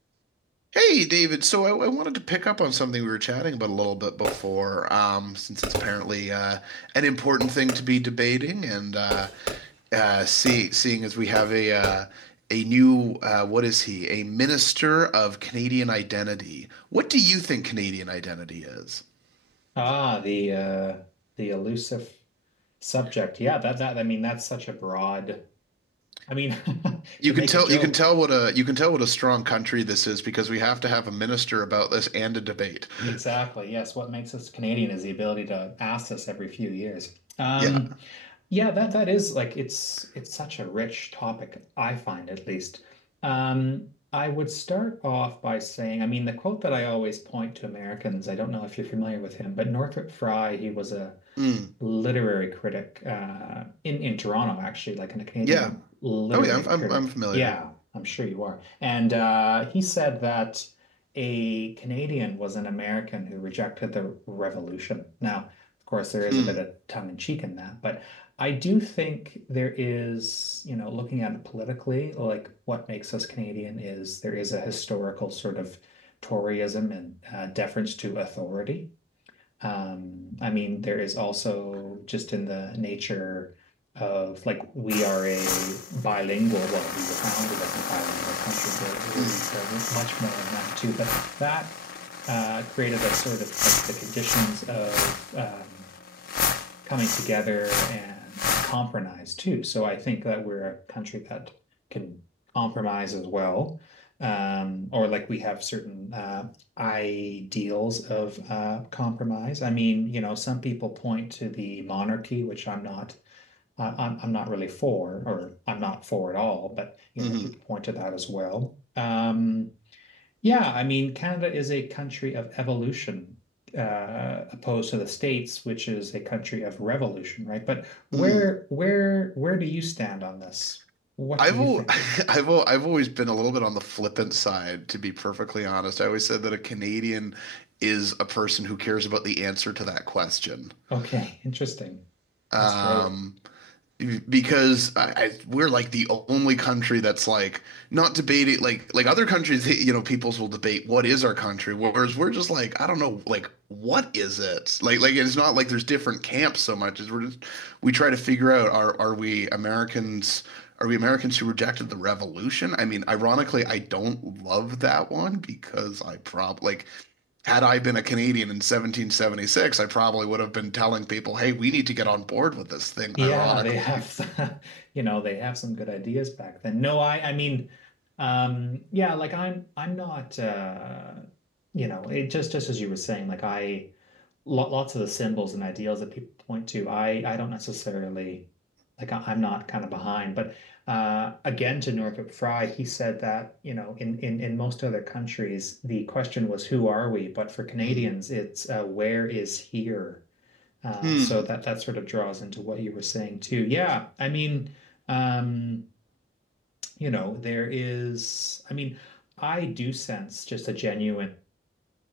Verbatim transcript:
Hey, David. So I, I wanted to pick up on something we were chatting about a little bit before, um, since it's apparently uh, an important thing to be debating, and uh, uh, see, seeing as we have a uh, a new uh, what is he? A minister of Canadian identity. What do you think Canadian identity is? Ah, the uh the elusive subject. Yeah, that that I mean that's such a broad. I mean, You to can make a tell you can joke. tell what a you can tell what a strong country this is because we have to have a minister about this and a debate. Exactly. Yes, what makes us Canadian is the ability to ask this every few years. Yeah. Um, yeah, that that is like it's it's such a rich topic, I find at least. Um, I would start off by saying, I mean, the quote that I always point to Americans, I don't know if you're familiar with him, but Northrop Frye, he was a Mm. literary critic uh, in in Toronto, actually, like a Yeah. Canadian Oh yeah, I'm, literary I'm I'm critic. familiar. Yeah, I'm sure you are. And uh, he said that a Canadian was an American who rejected the revolution. Now, of course, there is a bit Hmm. of tongue in cheek in that, but I do think there is, you know, looking at it politically, like what makes us Canadian is there is a historical sort of Toryism and uh, deference to authority. Um, I mean, there is also just in the nature of like we are a bilingual, well, we were founded as a bilingual country, but there is Hmm. uh, much more than that too. But that uh, created a sort of like the conditions of um, coming together and compromise too. So I think that we're a country that can compromise as well. Um, or like we have certain uh, ideals of uh, compromise. I mean, you know, some people point to the monarchy, which I'm not, I- I'm, I'm not really for, or I'm not for at all, but, you know, Hmm. people point to that as well. Um, yeah, I mean, Canada is a country of evolution, uh, opposed to the States, which is a country of revolution, right? But Hmm. where, where, where do you stand on this? What do I've you al- think? I've al- I've always been a little bit on the flippant side, to be perfectly honest. I always said that a Canadian is a person who cares about the answer to that question. Okay, interesting. That's great. Um, because I, I, we're like the only country that's like not debating like like other countries, you know, peoples will debate what is our country, whereas we're just like I don't know, like what is it? Like like it's not like there's different camps so much as we're just we try to figure out are are we Americans are we Americans who rejected the revolution? I mean, ironically, I don't love that one because I prob like had I been a Canadian in seventeen seventy-six, I probably would have been telling people, "Hey, we need to get on board with this thing." Yeah, they Ironically, have, you know, they have some good ideas back then. No, I, I mean, um, yeah, like I'm, I'm not, uh, you know, it just, just as you were saying, like I, lo lots of the symbols and ideals that people point to, I, I don't necessarily, like I- I'm not kind of behind. But uh, again, to Northrop Frye, he said that, you know, in, in, in most other countries, the question was, who are we? But for hmm, Canadians, it's uh, where is here? Uh, so hmm, that that sort of draws into what you were saying too. Yeah, I mean, um, you know, there is, I mean, I do sense just a genuine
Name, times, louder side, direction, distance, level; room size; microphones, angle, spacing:
voice 1, 0.7-19.0 27.2-33.2 37.6-37.8 51.4-51.7 55.4-55.7 56.3-57.5 66.3-66.6 89.2-89.5 117.2-117.5 128.1-128.5 131.4-140.7 142.5-143.3 143.6-143.7 144.0-167.0 167.4-173.6 197.8-198.0 201.0-201.3, right 4 dB, 60° right, 0.5 m, -24 dB
Fireworks, 3.7-4.9 5.6-6.5 7.4-8.1 9.1-10.0 10.5-10.9 11.3-11.9, right 2 dB, 85° right, 1.8 m, -32 dB
voice 2, 19.8-21.0 21.4-22.1 22.8-25.4 26.3-27.9 33.0-37.1 37.4-41.5 41.8-43.8 44.1-51.4 51.8-55.7 56.0-57.0 57.3-60.7 61.1-65.5 65.9-72.4 72.7-75.8 76.0-78.8 79.6-83.5 83.9-91.7 92.3-95.9 96.9-101.4 101.9-102.1 102.5-106.5 106.8-113.4 113.8-116.9 117.2-118.7 119.0-120.1 120.4-123.3 123.7-130.8 131.2-131.8 140.9-142.0 142.6-143.0 173.2-177.9 178.2-181.3 181.7-183.8 184.5-186.2 186.5-188.4 189.0-200.2 200.8-205.8 207.0-211.3, left 1 dB, 35° left, 1.0 m, -29 dB
sound 1, 84.9-98.8, left 6 dB, 50° left, 0.7 m, -29 dB
7.2 x 6.1 x 4.2 m
head